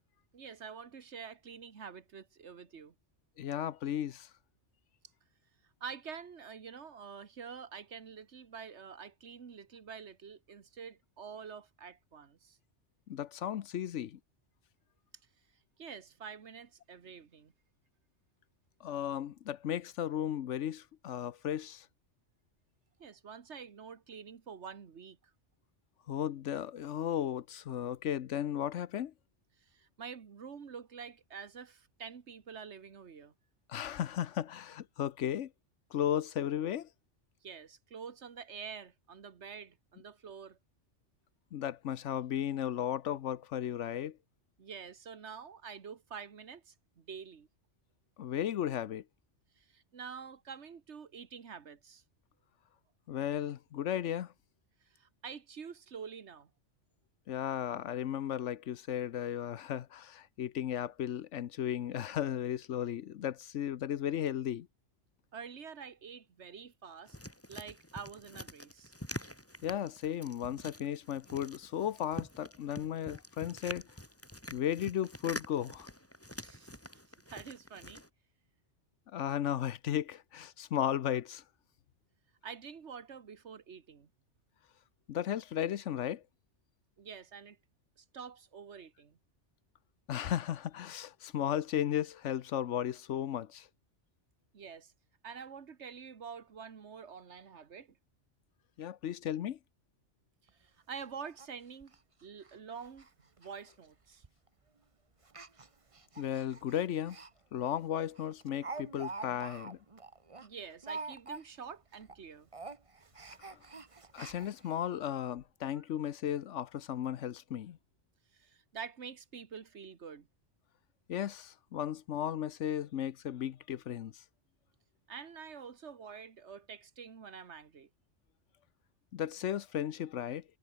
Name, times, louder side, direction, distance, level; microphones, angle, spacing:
voice 1, 0.3-2.9 5.8-12.6 15.8-17.5 23.0-25.2 29.7-33.3 37.4-40.6 44.6-47.5 49.6-52.0 54.9-56.5 65.3-67.2 67.5-68.9 76.4-76.7 77.3-78.0 82.4-84.1 87.0-87.6 88.0-89.2 94.5-94.9 95.2-98.0 100.6-101.9 102.2-103.1 103.4-104.2 110.4-112.5 118.3-120.3 125.1-127.9, right 6 dB, 70° right, 1.7 m, -47 dB
voice 2, 3.4-4.3 13.1-14.2 18.8-21.9 26.1-29.1 33.7-35.5 35.9-36.9 41.5-44.2 48.2-49.0 53.1-54.3 57.3-64.7 69.6-73.9 74.5-75.9 79.1-81.4 85.1-86.2 90.1-93.7 98.8-99.6 106.2-107.2 107.5-109.8 113.4-113.6 114.1-117.8 121.1-124.2 129.1-130.4, left 10 dB, 85° left, 1.1 m, -35 dB
sound 1, 67.1-78.1, left 1 dB, 10° left, 3.9 m, -46 dB
Speech, 100.5-100.6 100.9-101.0 101.4-101.5 101.8-102.0 102.4-102.6 102.8-103.1 103.4-103.5 104.2-104.5 105.2-107.3 107.7-107.8 108.1-111.7 112.0-112.2 112.5-114.8 115.4-115.5 115.7-115.8, right 3 dB, 30° right, 1.2 m, -46 dB
omnidirectional pair, 1.2 m